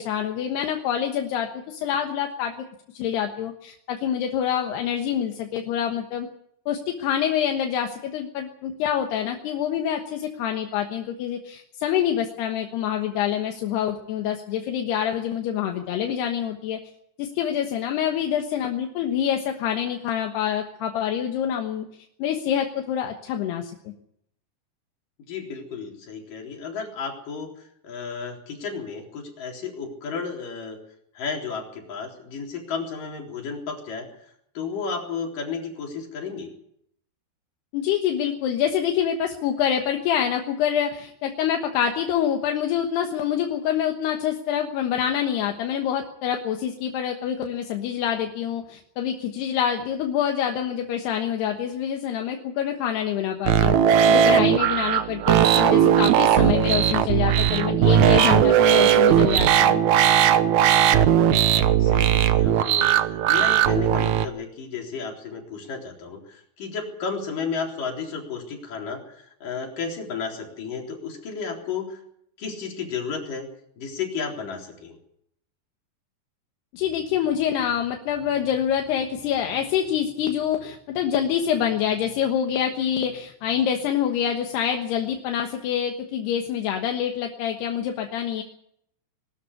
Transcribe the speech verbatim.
परेशान हो गई। मैं ना कॉलेज जब जाती हूँ तो सलाद-वलाद काट के कुछ-कुछ ले जाती हूँ, ताकि मुझे थोड़ा एनर्जी मिल सके, थोड़ा मतलब पौष्टिक खाने मेरे अंदर जा सके। तो पर क्या होता है ना कि वो भी मैं अच्छे से खा नहीं पाती हूँ, क्योंकि समय नहीं बचता है मेरे को महाविद्यालय में। सुबह उठती हूँ दस बजे, फिर ग्यारह बजे मुझे महाविद्यालय भी जानी होती है, जिसकी वजह से ना मैं अभी इधर से ना बिल्कुल भी ऐसा खाने नहीं खाना पा खा पा रही हूँ, जो ना मेरी सेहत को थोड़ा अच्छा बना सके। जी, बिल्कुल सही कह रही हैं। अगर आपको अ, किचन में कुछ ऐसे उपकरण अ, हैं जो आपके पास, जिनसे कम समय में भोजन पक जाए, तो वो आप करने की कोशिश करेंगी? जी, जी, बिल्कुल। जैसे देखिए मेरे पास कुकर है, पर क्या है ना कुकर क्या लगता है मैं पकाती तो हूँ, पर मुझे उतना स मुझे कुकर में उतना अच्छा स तरह ब बनाना नहीं आता। मैंने बहुत तरह कोशिश की, पर कभी-कभी मैं सब्ज़ी जला देती हूँ, कभी खिचड़ी जला देती हूँ, तो बहुत ज़्यादा मुझे परेशानी हो जाती है। इस वज़ह से ना मैं कुकर में खाना नहीं बना पाती हूँ। मुझे कढ़ाई में बनानी पड़ती है, जिसकी वज़ह से काफ़ी समय मेरा उसमें चल जाता है, करीबन एक डेढ़ घंटा तो मेरा उसमें चल समझ रहा हूँ। मेरा ये कहने का मतलब है कि जैसे आपसे मैं पूछना चाहता हूँ कि जब कम समय में आप स्वादिष्ट और पौष्टिक खाना अ, कैसे बना सकती हैं? तो उसके लिए आपको किस चीज़ की ज़रूरत है, जिससे कि आप बना सकें? जी, देखिए मुझे ना मतलब ज़रूरत है किसी ऐसे चीज़ की जो मतलब जल्दी से बन जाए। जैसे हो गया कि अ, इंडक्शन हो गया, जो शायद जल्दी बना सके, क्योंकि गैस में ज़्यादा लेट लगता है क्या मुझे पता नहीं है।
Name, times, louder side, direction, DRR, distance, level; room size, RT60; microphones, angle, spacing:
voice 1, 0.0-2.7 2.9-6.3 6.7-16.8 17.2-21.9 22.2-23.9 37.7-53.8 54.1-59.8 76.7-88.4, left 9 dB, 80° left, 4 dB, 3.4 m, -26 dB
voice 2, 25.3-30.8 31.2-34.1 34.6-36.5 61.5-72.0 72.4-73.5 73.8-75.0, left 5 dB, 55° left, 1 dB, 5.3 m, -33 dB
sound 1, 53.5-64.3, right 10 dB, 85° right, 1.7 m, -18 dB
21.5 x 13.0 x 9.7 m, 0.72 s
omnidirectional pair, 4.7 m